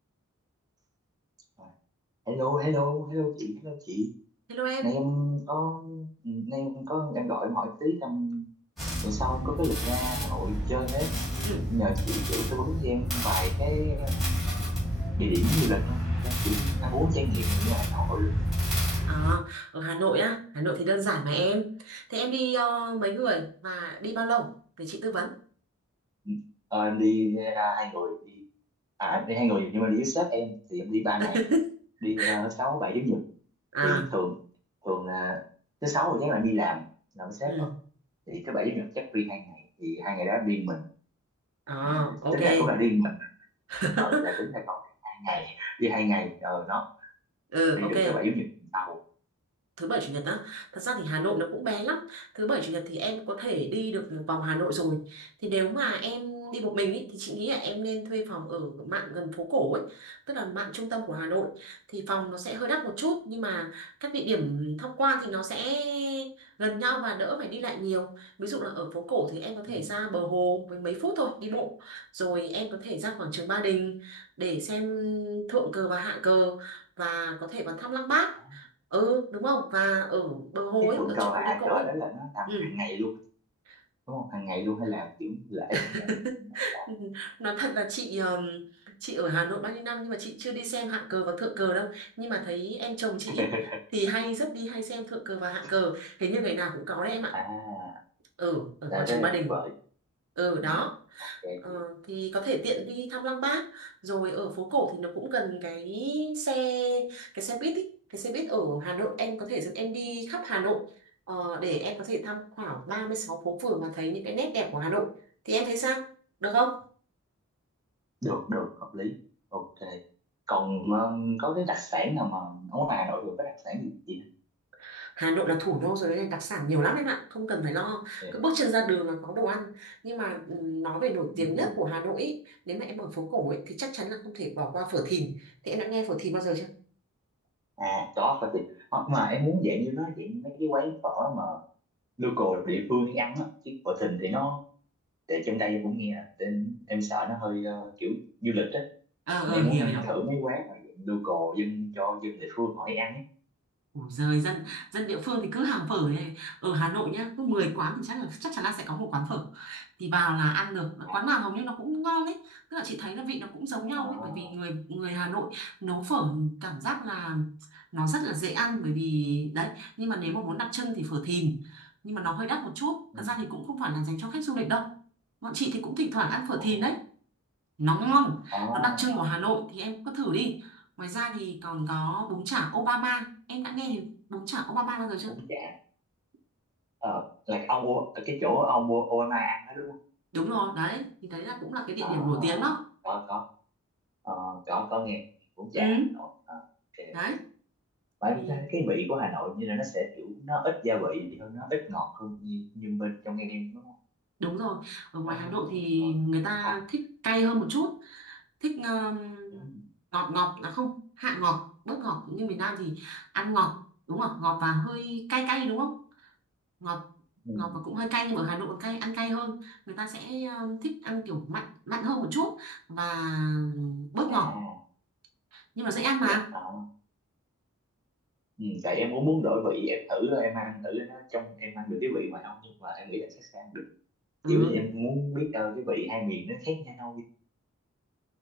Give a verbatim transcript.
À, hello hello hello chị hello chị. Hello Này em. em có ừ, nay em có em gọi em hỏi tí tầm tuần sau em có cái lịch ra Hà Nội chơi ấy, Ừ. nhờ chị chỉ tư vấn cho em vài cái địa điểm du lịch không? Em chỉ ăn uống trải nghiệm như Hà Nội luôn. À, ở Hà Nội á, Hà Nội thì đơn giản mà em. Thế em đi ờ, mấy người mà đi bao lâu để chị tư vấn? Ừ. Ờ, em đi ra hai người đi, à đi hai người nhưng mà đi với sếp em thì em đi ba ngày, đi uh, sáu bảy chủ nhật. Thì À, thường thường là thứ sáu rồi chắc là đi làm làm với sếp ừ. rồi, thì thứ bảy chủ nhật chắc đi hai ngày, thì hai ngày đó đi mình. Ừ, À, ok. tính ra cũng là đi mình, ờ là tính ra còn hai ngày, đi hai ngày ờ nó Ừ, đi ok. được thứ bảy chủ nhật tàu. Thứ bảy chủ nhật á, thật ra thì Hà Nội nó cũng bé lắm. Thứ bảy chủ nhật thì em có thể đi được một vòng Hà Nội rồi. Thì nếu mà em đi một mình ý, thì chị nghĩ là em nên thuê phòng ở mạn gần phố cổ ấy, tức là mạn trung tâm của Hà Nội. Thì phòng nó sẽ hơi đắt một chút, nhưng mà các địa điểm tham quan thì nó sẽ gần nhau và đỡ phải đi lại nhiều. Ví dụ là ở phố cổ thì em có thể ra bờ hồ với mấy phút thôi đi bộ, rồi em có thể ra quảng trường Ba Đình để xem thượng cờ và hạ cờ, và có thể vào thăm Lăng Bác. Ừ, đúng không? Và ở bờ hồ Cái ấy, thượng ở chỗ cầu và phố đi hạ cộ cờ ấy. đó là nó tầm Ừ. hàng ngày luôn đúng không, hàng ngày luôn hay là kiểu lễ hay là nó là Nói thật là chị ờm, chị ở Hà Nội bao nhiêu năm nhưng mà chị chưa đi xem hạ cờ và thượng cờ đâu. Nhưng mà thấy em chồng chị ý, thì hay rất đi hay xem thượng cờ và hạ cờ. Hình như ngày nào cũng có đấy em ạ. à Ừ, ở là quảng trường Ba thế tuyệt Đình. vời. Ừ, Ừ. đó. Ok Ờ, chị. thì có thể tiện đi thăm Lăng Bác. Rồi ở phố cổ thì nó cũng gần cái xe cái xe buýt ý. Cái xe buýt ở Hà Nội em có thể dẫn em đi khắp Hà Nội, ờ, để em có thể thăm khoảng ba mươi sáu phố phường và thấy những cái nét đẹp của Hà Nội. Thì em thấy sao? Được không? Được được hợp lý. Ok, còn ờ, có cái đặc sản nào mà ở ngoài Hà Nội rồi có đặc sản gì chị? Hà Nội là thủ đô rồi nên đặc sản nhiều lắm em ạ, không cần phải lo. Cứ bước chân ra đường là có đồ ăn. Nhưng mà ừm, nói về nổi tiếng nhất của Hà Nội ý, nếu mà em ở phố cổ ấy, thì chắc chắn là không thể bỏ qua phở Thìn. Thì em đã nghe phở Thìn bao giờ chưa? À có phải thì hoặc mà em muốn dạng như nó dạng mấy cái quán phở mà local địa phương đi ăn á, chứ phở Thìn thì nó, để trong đây em cũng nghe tên em sợ nó hơi ờ, kiểu du lịch á, Ờ, nên ờ, em muốn hiểu ăn hiểu. thử mấy quán mà dạng local dân cho dân địa phương hỏi ăn ấy. Ủa giời, dân dân địa phương thì cứ hàng phở này ở Hà Nội nhá, cứ mười quán thì chắc là chắc chắn là sẽ có một quán phở. Thì vào là ăn được, quán nào hầu như nó cũng ngon ấy. Tức là chị thấy là vị nó cũng giống nhau ấy, bởi vì À, người người Hà Nội nấu phở cảm giác là nó rất là dễ ăn, bởi vì đấy. Nhưng mà nếu mà muốn đặc trưng thì phở Thìn, nhưng mà nó hơi đắt một chút. Thật ra thì cũng không phải là dành cho khách du lịch đâu. Bọn chị thì cũng thỉnh thoảng ăn phở Thìn đấy, nó ngon, nó đặc trưng của à, Hà Nội, thì em cứ thử đi. Ngoài ra thì còn có bún chả Obama, em đã nghe thì bún chả Obama bao giờ chưa? bún chả, ờ là ông Ô- ở cái chỗ ông Ô- Obama ăn đó đúng không? Đúng rồi đấy, thì đấy là cũng là cái địa điểm nổi tiếng À, đó. có có ờ, có có nghe bún chả Hà Ừ, Nội. À, ok. đấy Mà em thấy thì cái vị của Hà Nội như là nó sẽ kiểu nó ít gia vị hơn, nó ít ngọt hơn như, như bên trong em đúng không? đúng rồi. Ở ngoài Hà Nội thì À, người ta thích cay hơn một chút, thích um, ừ. ngọt ngọt là không hạ ngọt bớt ngọt, như miền Nam thì ăn ngọt đúng không, ngọt và hơi cay cay đúng không, ngọt Ừ. ngọt và cũng hơi cay. Nhưng mà ở Hà Nội cay, ăn cay hơn, người ta sẽ um, thích ăn kiểu mặn mặn hơn một chút và bớt ngọt, À, nhưng mà dễ ăn dạ, mà. đó. Ừ, tại em muốn muốn đổi vị, em thử em ăn thử nó trong em ăn được cái vị ngoài không, nhưng mà em nghĩ là chắc sẽ ăn được, kiểu như Ừ. em muốn biết ờ, cái vị hai miền nó khác nhau.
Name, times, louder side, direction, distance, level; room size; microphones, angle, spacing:
voice 1, 2.3-4.1 4.8-8.5 9.0-11.1 11.7-14.4 15.2-18.5 26.2-26.4 26.7-28.4 29.0-31.4 32.0-33.2 33.8-34.3 34.8-35.4 35.8-36.8 37.1-37.7 38.3-40.9 42.3-43.3 44.0-47.1 47.8-48.4 48.7-49.0 69.7-70.0 80.8-83.1 84.1-86.1 86.7-86.8 93.3-93.8 97.3-98.0 98.9-99.7 100.6-100.8 101.4-101.8 118.2-119.1 119.5-120.0 120.5-124.2 128.2-128.3 131.5-131.7 137.8-138.6 138.9-141.6 142.2-144.6 145.3-148.8 149.5-153.2 161.1-161.2 163.9-164.5 173.1-173.3 176.6-176.7 178.5-179.2 185.3-185.7 187.0-189.9 192.0-192.7 193.0-193.4 194.2-195.2 195.6-196.0 196.5-196.6 196.9-197.2 198.2-203.9 205.3-206.1 206.6-206.7 209.6-209.8 217.4-217.8 224.3-224.7 226.2-226.8 228.6-233.8 234.5-237.2, left 1 dB, 15° right, 0.6 m, -30 dB
voice 2, 4.5-4.9 11.4-11.7 19.1-24.5 24.8-25.4 31.2-31.7 32.2-32.4 33.7-34.1 37.4-37.7 41.7-42.7 43.7-44.4 47.5-48.2 49.8-81.9 82.5-82.7 85.7-93.5 93.9-97.3 98.4-99.5 100.4-110.9 111.3-115.1 115.5-116.1 116.4-116.8 124.8-136.7 149.3-150.0 153.9-174.9 175.4-177.0 177.8-185.3 190.3-192.8 195.7-196.1 197.1-197.4 198.3-198.6 204.4-209.6 210.1-213.8 214.1-216.0 216.8-217.1 217.5-224.6 225.5-226.5 234.4-234.8, right 3 dB, 85° right, 0.7 m, -30 dB
sound 1, 8.8-19.3, equal, ahead, 1.7 m, -29 dB
5.8 x 2.5 x 2.5 m
head